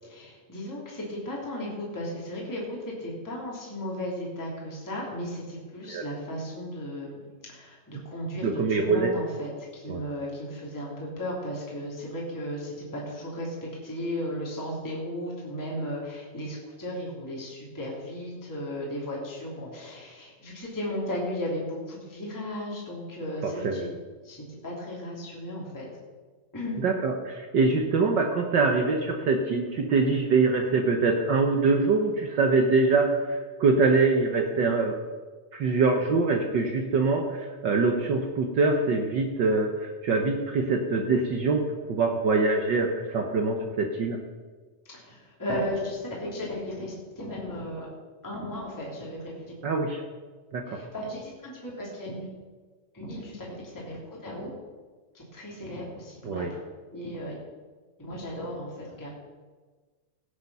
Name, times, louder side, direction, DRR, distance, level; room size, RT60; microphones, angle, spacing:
voice 1, 0.0-7.2 7.5-23.9 24.2-25.9 26.5-26.8 44.8-47.9 48.2-49.5 50.7-52.3 52.9-54.5 55.1-56.6 56.9-57.4 58.0-59.1, equal, 5° left, -4 dB, 2.8 m, -35 dB
voice 2, 8.4-9.1 9.9-10.0 23.4-23.8 26.8-35.0 35.5-41.6 41.9-44.2 49.6-50.0 50.5-50.8 56.2-56.5, right 3 dB, 75° right, 3 dB, 1.0 m, -24 dB
17.5 x 8.1 x 5.6 m, 1.4 s
omnidirectional pair, 3.5 m